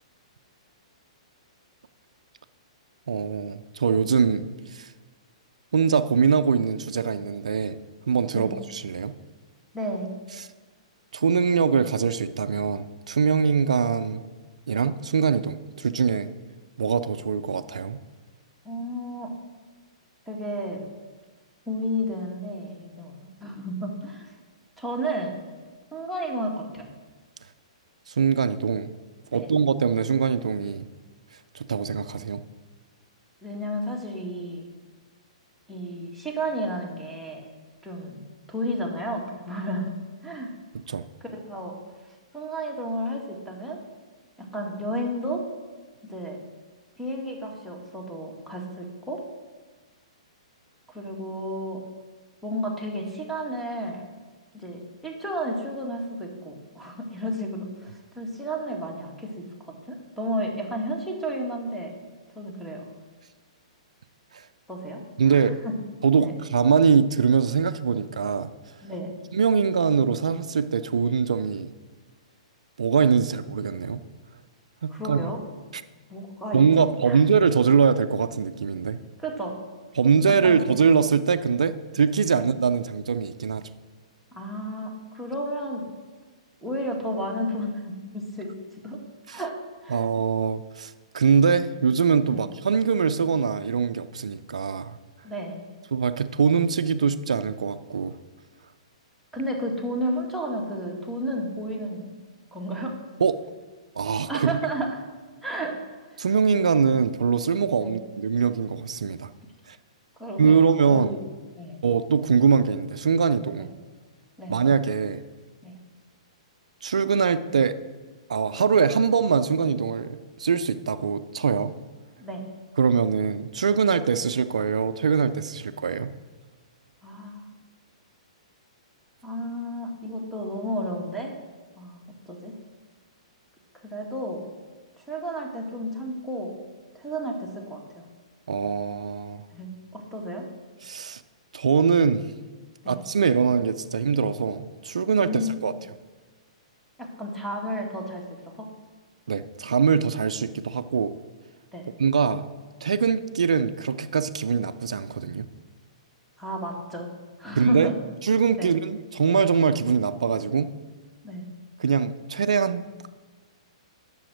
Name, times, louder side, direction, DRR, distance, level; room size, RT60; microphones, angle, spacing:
voice 1, 3.1-4.9 5.7-7.8 8.1-9.1 10.4-10.5 11.1-14.2 14.7-16.3 16.8-18.0 28.1-28.9 29.3-30.9 31.5-32.4 40.9-41.1 65.2-65.6 66.0-68.5 69.3-71.7 72.8-74.0 74.8-75.3 76.5-79.0 80.0-83.7 89.3-89.4 89.9-94.9 95.9-98.2 103.2-103.4 104.0-104.6 106.2-109.3 109.7-109.8 110.4-111.1 111.8-113.7 114.5-115.2 116.8-117.8 118.3-121.7 122.8-126.1 138.5-139.4 140.8-141.2 141.5-142.3 142.9-145.7 149.3-151.2 152.0-152.5 152.8-155.5 157.5-157.9 158.2-160.7 161.8-162.9, right 6 dB, 80° right, 11 dB, 0.4 m, -23 dB
voice 2, 9.7-10.1 18.7-19.3 20.3-20.9 21.7-24.3 24.8-25.4 25.9-26.9 29.3-29.5 33.4-34.7 35.7-37.5 37.8-40.0 40.2-40.5 41.2-41.8 42.3-43.8 44.4-45.5 46.0-46.4 47.0-49.2 50.9-51.8 52.4-54.0 54.5-61.9 62.4-62.9 64.7-65.7 66.2-66.3 68.8-69.1 74.9-75.4 76.1-76.6 77.1-77.2 79.2-79.6 80.3-80.7 82.3-82.5 84.3-85.9 86.6-88.6 88.8-89.0 89.3-90.0 92.3-92.5 95.2-95.6 99.3-102.2 102.5-103.0 104.3-105.0 105.4-105.8 106.1-106.2 107.8-108.0 110.2-111.2 111.6-111.8 113.6-113.7 114.4-114.6 115.6-115.8 122.2-122.5 127.0-127.5 129.2-131.4 131.8-132.0 132.3-132.6 133.8-134.4 135.0-136.6 136.9-138.1 139.5-140.5 142.8-143.0 145.2-145.6 147.0-148.7 151.7-151.9 156.4-157.1 157.4-157.9 158.6-158.7 161.2-161.4, equal, ahead, 0 dB, 2.1 m, -32 dB
10.0 x 6.9 x 6.3 m, 1.3 s
hypercardioid pair, 125°, 4 cm